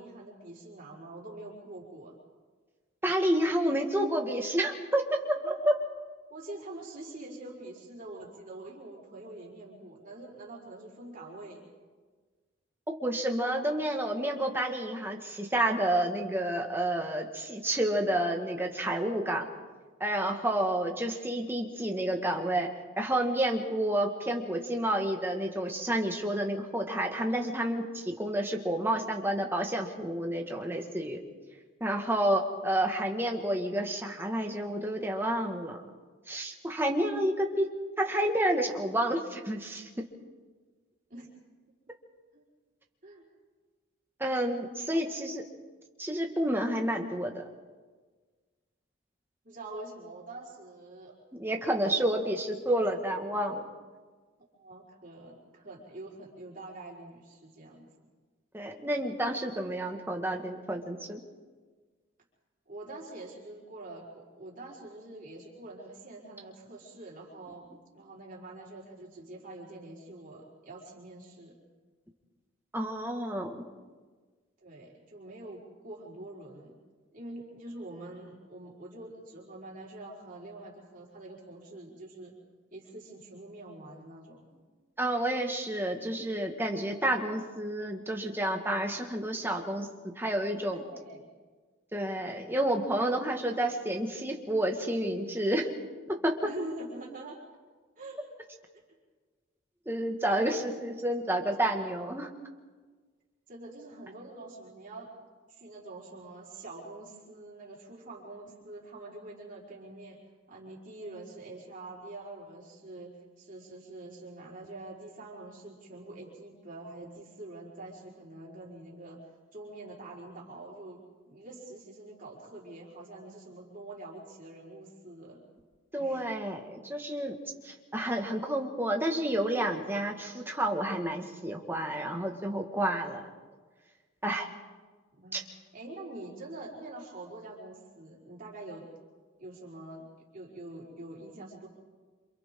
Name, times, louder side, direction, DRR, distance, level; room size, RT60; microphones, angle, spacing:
voice 1, 0.0-2.2 5.4-5.6 6.3-11.6 41.1-41.3 42.3-42.4 43.0-43.2 44.8-45.0 49.4-51.2 51.7-52.1 52.3-53.3 54.5-57.9 62.7-67.7 67.9-71.5 74.6-76.8 77.1-82.3 82.7-84.5 90.6-91.3 96.4-97.4 98.0-98.2 98.7-98.8 100.3-100.5 101.6-101.9 103.5-105.1 105.6-110.2 110.5-113.1 113.4-119.2 119.5-121.0 121.2-125.4 125.9-126.3 135.1-138.9 139.4-140.0 140.3-141.7, right 2 dB, 45° right, -5 dB, 4.7 m, -45 dB
voice 2, 3.0-5.7 13.0-19.5 20.0-22.7 23.0-31.2 31.8-35.8 36.3-37.7 38.0-39.9 44.2-45.4 46.0-47.4 51.3-53.6 58.5-61.2 72.7-73.6 85.0-90.8 91.9-95.7 96.1-96.3 99.9-102.3 125.9-127.4 127.6-133.3 134.2-134.5 135.3-135.4, right 1 dB, 10° right, 2 dB, 1.8 m, -30 dB
28.0 x 27.5 x 3.8 m, 1.4 s
head